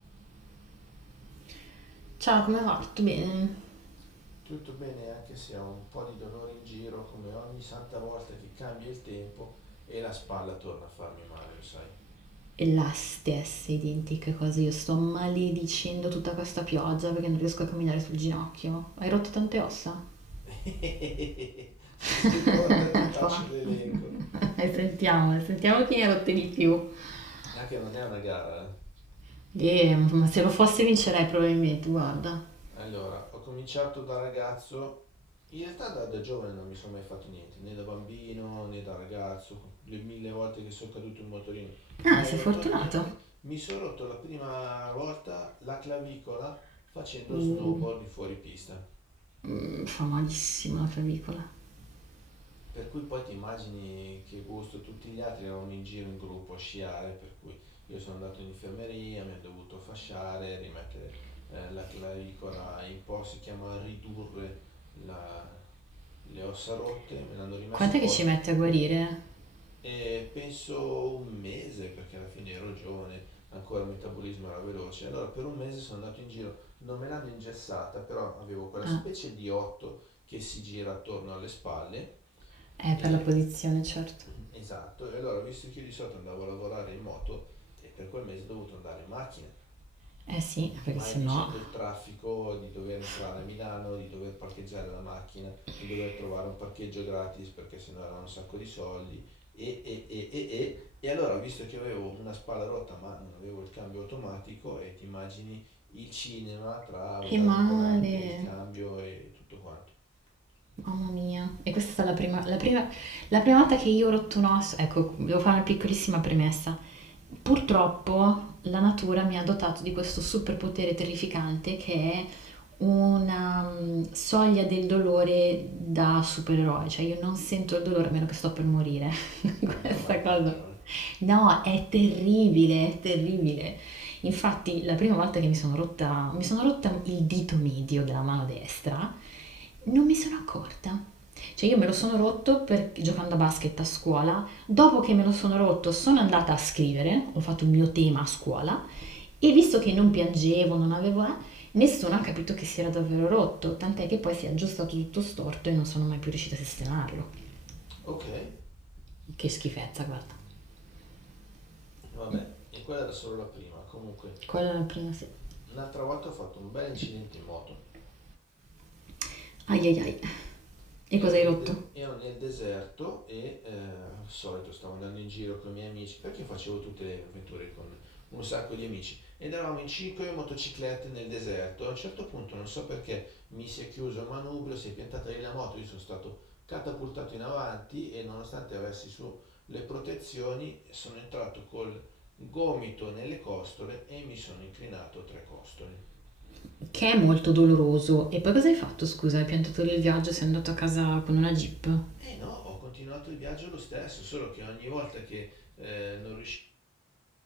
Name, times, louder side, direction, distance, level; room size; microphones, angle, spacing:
voice 1, 2.2-3.7 12.6-20.0 22.0-27.6 29.5-32.5 42.0-43.1 47.3-47.8 49.4-51.5 67.7-69.2 78.8-79.0 82.8-84.1 90.3-91.6 93.0-93.3 95.7-96.2 107.3-108.5 110.8-117.1 117.5-130.6 130.9-141.1 141.4-157.3 159.4-160.2 162.3-162.5 164.5-165.3 166.9-167.1 169.2-170.5 171.1-171.8 196.9-202.2, right 3 dB, 40° right, 0.3 m, -26 dB
voice 2, 4.4-11.9 20.4-24.2 27.5-28.8 32.7-35.0 35.5-46.6 46.9-48.8 52.7-64.6 64.9-65.7 66.2-68.2 69.8-82.1 82.4-82.6 82.9-83.2 83.7-83.8 84.3-87.5 87.8-89.5 90.8-109.8 120.1-120.3 129.6-130.8 158.0-158.6 162.0-164.6 165.5-167.8 171.1-192.0 192.4-196.0 202.2-206.6, left 1 dB, 30° left, 0.9 m, -39 dB
2.4 x 2.3 x 2.4 m
head